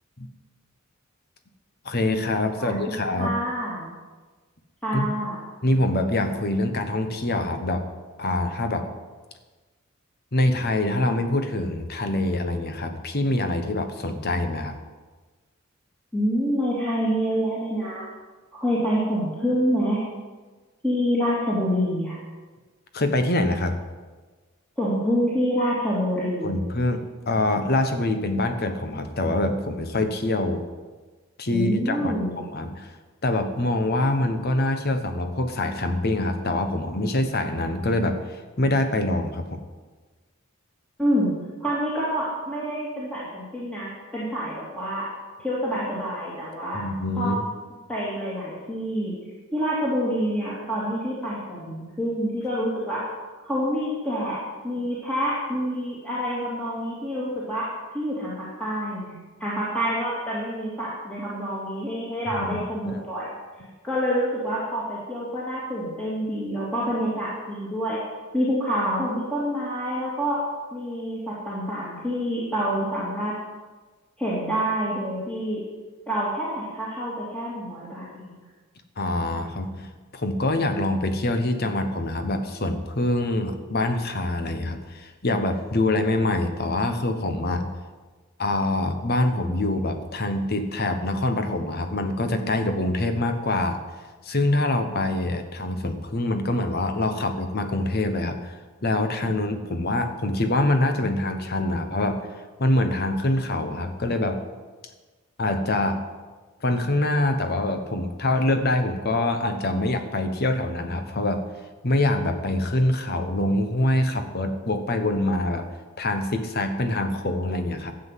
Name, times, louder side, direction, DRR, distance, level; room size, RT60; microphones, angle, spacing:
voice 1, 1.8-3.4 4.9-5.1 5.6-7.9 8.2-8.9 10.3-14.7 22.9-23.8 26.4-30.6 31.4-32.9 33.2-39.6 46.7-47.4 62.3-63.0 79.0-87.7 88.4-93.8 94.2-104.4 105.4-106.0 106.6-111.5 111.8-115.7 116.0-117.9, left 1 dB, 45° left, 8 dB, 1.1 m, -25 dB
voice 2, 3.2-3.9 4.8-5.4 16.1-18.1 18.6-20.0 20.8-22.2 24.8-26.6 31.5-32.3 41.0-41.3 41.6-45.1 45.4-46.8 47.2-47.4 47.9-49.1 49.5-53.0 53.4-57.7 57.9-63.3 63.8-68.0 68.3-70.4 70.7-73.3 74.2-75.6 76.1-78.3, equal, 5° left, -8 dB, 2.4 m, -27 dB
12.0 x 7.8 x 7.4 m, 1.3 s
head